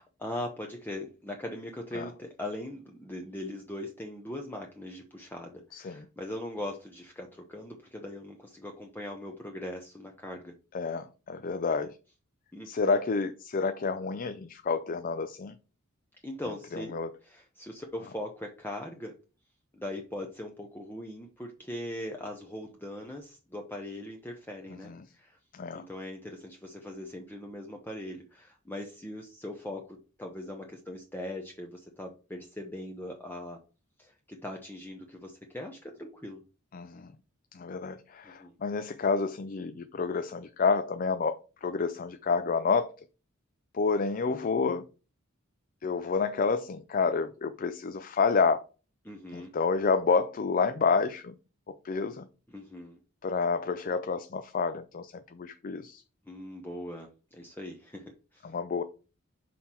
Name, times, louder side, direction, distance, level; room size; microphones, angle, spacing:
voice 1, 0.2-10.5 12.5-13.0 16.2-16.9 17.2-19.1 19.7-25.4 25.7-33.6 34.0-36.4 38.2-38.5 49.0-49.5 52.5-53.0 56.3-58.4, left 1 dB, 10° left, 0.7 m, -40 dB
voice 2, 5.7-6.1 10.7-12.0 12.6-15.6 16.7-17.2 24.7-25.1 25.5-25.9 36.7-37.1 37.5-42.9 43.7-44.9 45.8-48.6 49.3-51.4 51.7-52.3 53.2-56.0 58.4-58.8, left 4 dB, 40° left, 0.4 m, -29 dB
5.7 x 4.3 x 4.5 m
head